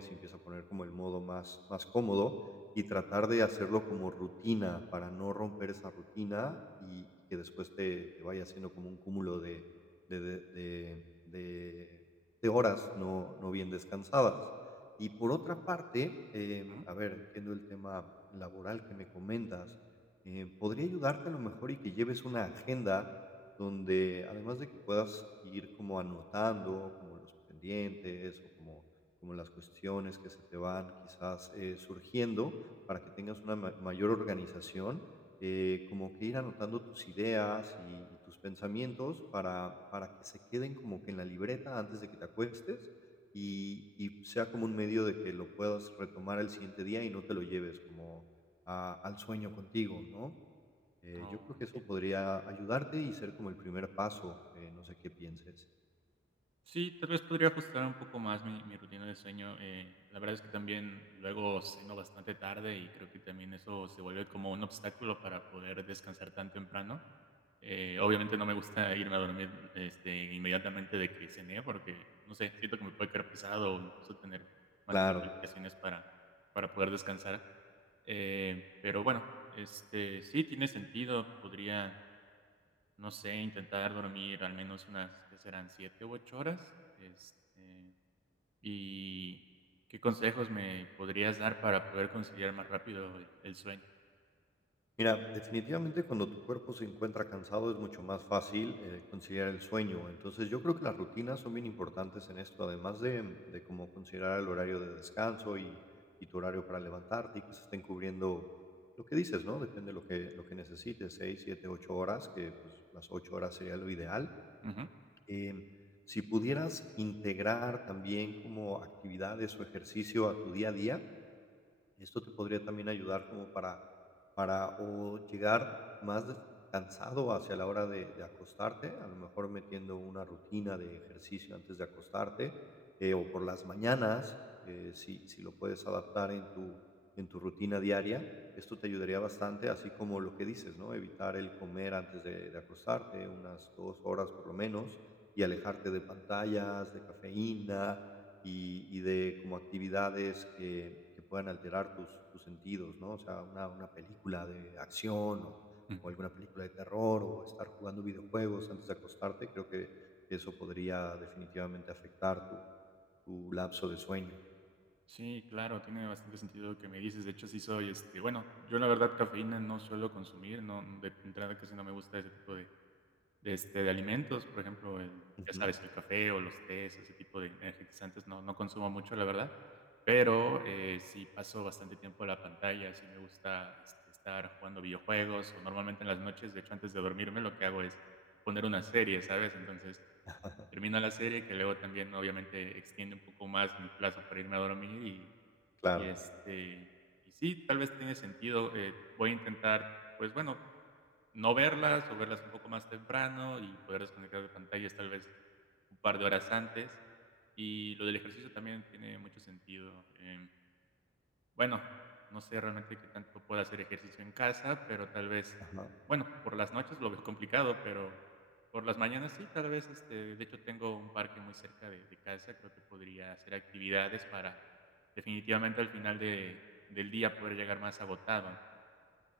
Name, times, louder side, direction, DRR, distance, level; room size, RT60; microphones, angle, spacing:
voice 1, 0.0-2.3 2.7-9.6 10.1-11.0 11.3-12.0 12.4-14.5 15.0-19.7 20.2-23.1 23.6-28.8 29.2-32.5 32.9-35.0 35.4-42.1 42.4-42.8 43.3-48.2 48.7-50.3 51.0-54.9 55.2-55.4 74.9-75.3 95.0-105.8 106.3-108.4 109.1-114.3 115.3-115.6 116.1-121.0 122.0-123.8 124.4-125.7 126.0-126.4 126.7-132.5 133.0-134.3 134.6-136.8 137.2-138.2 138.6-145.0 145.4-146.9 147.2-148.0 148.4-150.9 151.3-152.1 152.3-155.6 156.0-159.9 160.3-162.6 163.3-164.3 175.4-175.7 190.3-190.6 195.8-196.1 215.7-215.9, left 1 dB, 15° left, 9 dB, 0.8 m, -38 dB
voice 2, 51.1-51.6 56.7-67.0 67.6-74.5 75.6-76.0 76.6-77.4 78.1-79.3 79.5-81.9 83.0-85.1 85.4-86.6 87.0-87.3 87.6-87.9 88.6-89.4 90.0-93.8 114.6-114.9 155.9-156.0 165.1-172.7 173.4-177.1 177.3-179.5 180.1-183.7 184.2-187.9 188.5-190.0 190.7-195.3 196.0-196.1 196.5-196.9 197.4-199.9 200.2-200.6 201.3-202.4 202.6-205.2 206.0-206.9 207.6-210.5 211.6-211.8 212.3-212.8 213.1-213.2 213.5-215.5 216.1-218.1 218.7-222.4 222.9-224.6 225.3-226.6 226.9-228.6, right 4 dB, 30° right, 11 dB, 0.5 m, -38 dB
20.5 x 18.5 x 9.7 m, 2.1 s
head